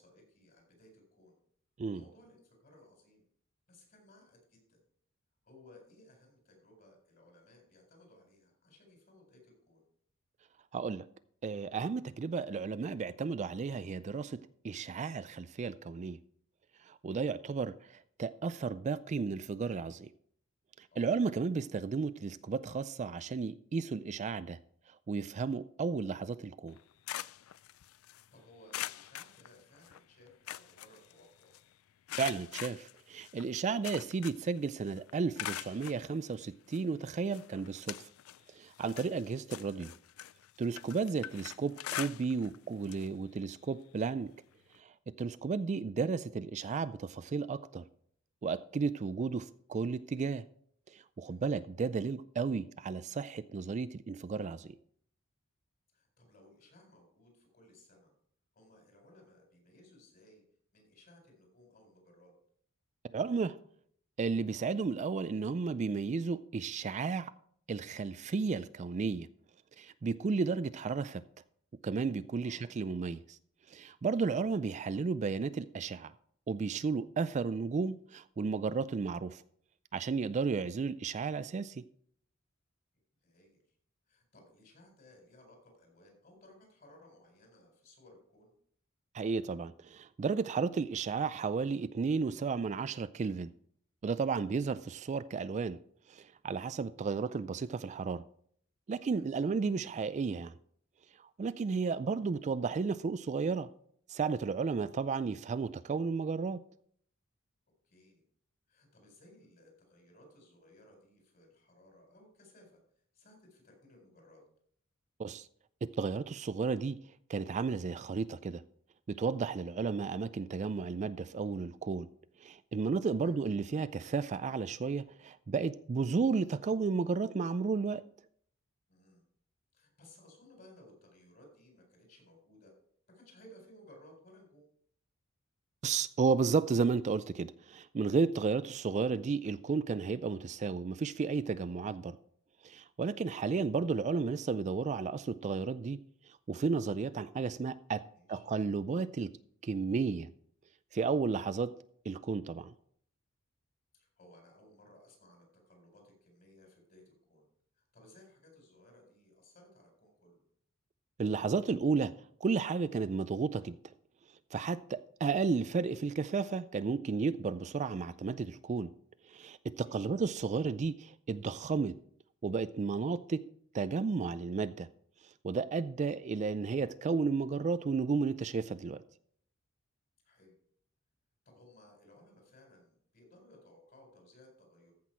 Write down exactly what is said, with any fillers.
وثائقي عن بداية الكون. إمم. موضوع الانفجار العظيم، بس كان معقد جدا. هو إيه أهم تجربة العلماء بيعتمدوا عليها عشان يفهموا بداية الكون؟ هاقول لك، آآ أهم تجربة العلماء بيعتمدوا عليها هي دراسة إشعاع الخلفية الكونية، وده يعتبر ت أثر باقي من الانفجار العظيم. العُلما كمان بيستخدموا تلسكوبات خاصة عشان يقيسوا الإشعاع ده، ويفهموا أول لحظات الكون. طب هو الإشعاع ده فعلا اتشاف ولا مجرد توقع؟ فعلًا اتشاف. الإشعاع ده يا سيدي اتسجل سنة ألف وتسعمية وخمسة وستين، وتخيل كان بالصدفة عن طريق أجهزة الراديو. تلسكوبات زي تلسكوب كوبي وكول وتلسكوب بلانك، التلسكوبات دي درست الإشعاع بتفاصيل أكتر، وأكدت وجوده في كل اتجاه. وخُد بالك ده دليل قوي على صحة نظرية الانفجار العظيم. طب لو الإشعاع موجود في كل السماء، هما العلماء بيميزوا إزاي من إشعة النجوم أو المجرات؟ العُلما اللي بيساعدهم الأول إن هم بيميزوا إشعاع الخلفية الكونية، بيكون ليه درجة حرارة ثابتة، وكمان بيكون ليه شكل مميز. برضه العُلما بيحللوا بيانات الأشعة، وبيشيلوا أثر النجوم والمجرات المعروفة، عشان يقدروا يعزلوا الإشعاع الأساسي. هايل. طب الإشعاع ده ليه علاقة بألوان أو درجات حرارة معينة في صور الكون؟ حقيقي طبعًا، درجة حرارة الإشعاع حوالي اتنين وسبعة من عشرة كلفن، وده طبعًا بيظهر في الصور كألوان على حسب التغيرات البسيطة في الحرارة. لكن الألوان دي مش حقيقية يعني، ولكن هي برضه بتوضح لنا فروق صغيرة ساعدت العلماء طبعًا يفهموا تكوّن المجرات. أوكي. طب إزاي التغيرات الصغيرة دي في الحرارة أو الكثافة ساعدت في تكوين المجرات؟ بُص، التغيرات الصغيرة دي كانت عاملة زي خريطة كده، بتوضح للعلماء أماكن تجمُّع المادة في أول الكون. المناطق برضه اللي فيها كثافة أعلى شوية بقت بذور لتكوّن المجرات مع مرور الوقت. مم. بس أظن بقى لو التغيرات دي ما كانتش موجودة، ما كانش هيبقى فيه مجرات ولا نجوم. بُص، هو بالضبط زي ما أنت قُلت كده، من غير التغيرات الصغيرة دي الكون كان هيبقى متساوي، ما فيش فيه أي تجمُّعات برضه. ولكن حاليًا برضه العُلما لسه بيدوّروا على أصل التغيرات دي، وفي نظريات عن حاجة اسمها ماشي. التقلُّبات الكمية في أول لحظات الكون طبعًا. هو أنا أول مرة أسمع عن التقلبات الكمية في بداية الكون. طب إزاي الحاجات الصغيرة دي أثرت على الكون كله؟ في اللحظات الأولى كل حاجة كانت مضغوطة جدًا، فحتى أقل فرق في الكثافة كان ممكن يكبر بسرعة مع تمدد الكون. التقلُّبات الصغيرة دي اتضخّمت وبقت مناطق تجمُّع للمادة، وده أدّى إلى إن هي تكوِّن المجرات والنجوم اللي أنت شايفها دلوقتي. حلو. طب هما العلماء فعلا بيقدروا يتوقعوا توزيع التغيرات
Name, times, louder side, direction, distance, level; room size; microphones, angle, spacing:
voice 1, 0.0-1.3 1.9-3.2 3.7-4.8 5.4-9.8 20.9-21.1 28.1-31.5 51.2-51.6 55.9-58.1 58.5-60.4 60.7-62.3 72.4-72.6 83.2-83.6 84.1-88.5 99.1-99.4 107.8-108.2 108.7-112.8 113.1-114.4 123.2-123.4 128.9-129.2 129.7-132.7 133.1-134.7 148.1-148.5 153.9-157.4 157.8-160.5 169.7-170.1 180.2-180.5 181.4-184.9, left 1 dB, 45° left, 4.4 m, -60 dB
voice 2, 10.7-11.1 11.4-16.2 16.9-20.1 20.8-24.6 25.1-26.8 32.2-38.0 38.6-39.9 40.6-44.3 44.8-44.9 45.2-47.8 48.4-50.4 50.9-54.7 63.1-63.6 64.2-67.3 67.7-69.3 69.8-71.2 71.8-73.4 73.7-76.1 76.5-79.4 79.9-81.8 89.1-93.5 94.0-95.8 96.1-98.2 98.9-100.6 101.4-103.7 104.1-106.6 115.2-115.5 116.0-117.0 117.3-118.6 119.1-122.1 122.4-128.1 135.8-142.2 142.6-146.0 146.5-148.0 148.3-149.3 149.6-150.3 150.9-151.7 152.1-152.7 161.2-162.1 162.4-163.8 164.5-168.9 169.3-171.9 172.4-173.4 173.7-174.9 175.4-179.0, right 5 dB, 35° right, 0.3 m, -33 dB
sound 1, 26.7-28.2 28.7-30.0 30.3-31.6 32.1-34.6 34.9-36.0 36.7-36.8 37.3-38.4 38.8-42.6 42.8-43.1 43.4-43.5 44.7-44.8, left 12 dB, 80° left, 0.4 m, -43 dB
14.5 x 6.0 x 4.5 m
head